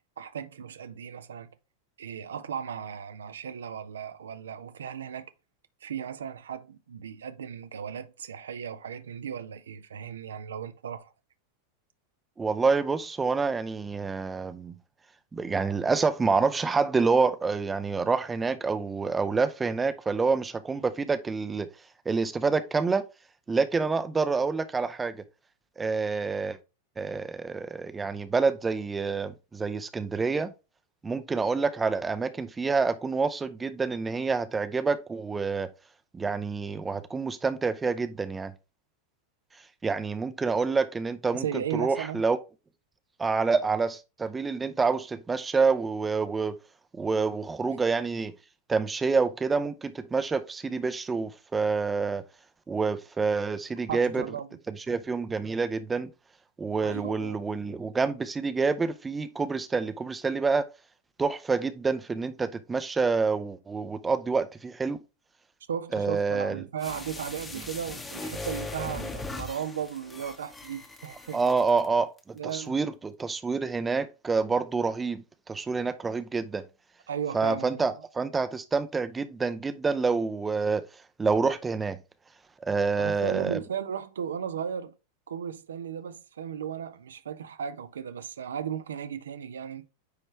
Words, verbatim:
أحتاج فلوس قد إيه مثلًا، آآ أطلع مع مع شلة والّا والّا وفي هل هناك في مثلًا حد بيقدّم جولات سياحية وحاجات من دي والّا إيه؟ فهّمني يعني لو أنت تعرف. والله بص، هو انا يعني آم، يعني للاسف ما اعرفش حد اللي هو آه، يعني راح هناك او او لف هناك، فاللي هو مش هكون بفيدك ال... الاستفاده الكامله. لكن انا اقدر اقول لك على حاجه. آه، آه، يعني بلد زي زي اسكندريه، ممكن اقول لك على اماكن فيها اكون واثق جدا ان هي هتعجبك، ويعني وهتكون مستمتع فيها جدا يعني. يعني ممكن اقول لك ان انت زي ممكن إيه تروح، مثلًا؟ لو على على سبيل ان انت عاوز تتمشى و... و... و... وخروجه يعني، تمشية وكده، ممكن تتمشى في سيدي بشر وفي وفي سيدي محطة جابر. الرمل. التمشية فيهم جميلة جدا. وال... أيوه. وال... وال... وجنب سيدي جابر في كوبري ستانلي. كوبري ستانلي بقى تحفة جدا في ان انت تتمشى و... وتقضي وقت فيه حلو. شُفته، شُفته أنا آه، بالفعل عدّيت عليه قبل كده والشاطئ بتاع مروان بابلو اللي هو تحت دي. اه اه اه ده التصوير التصوير هناك برضو رهيب. التصوير هناك رهيب جدا. أيوه ف- فعلًا. فانت فانت هتستمتع جدا جدا لو لو رحت هناك. أنا فعلًا آه، بالفعل رُحت وأنا صغير كوبري ستانلي ده، بس فاهم اللي هو أنا مش فاكر حاجة وكده، بس عادي ممكن آجي تاني يعني.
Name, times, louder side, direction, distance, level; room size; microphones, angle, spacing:
voice 1, 0.2-1.5 2.0-5.3 5.8-11.1 41.3-42.2 53.9-54.5 56.8-57.4 65.7-71.4 72.4-72.9 77.1-78.0 83.0-84.9 85.3-89.9, right 8 dB, 65° right, 0.5 m, -36 dB
voice 2, 12.4-14.7 15.3-21.7 22.1-23.0 23.5-25.2 25.8-26.6 27.0-30.5 31.0-35.7 36.1-38.5 39.8-42.4 43.2-46.6 46.9-48.3 48.7-52.2 52.7-54.2 54.7-56.1 56.6-60.6 61.2-65.0 65.9-66.6 71.3-76.6 77.3-80.8 81.2-82.0 82.7-83.6, right 4 dB, 15° right, 0.5 m, -27 dB
sound 1, 66.8-71.8 72.2-72.3, left 2 dB, 10° left, 0.9 m, -39 dB
9.4 x 3.2 x 3.1 m
figure-of-eight pair, 90°, 0 cm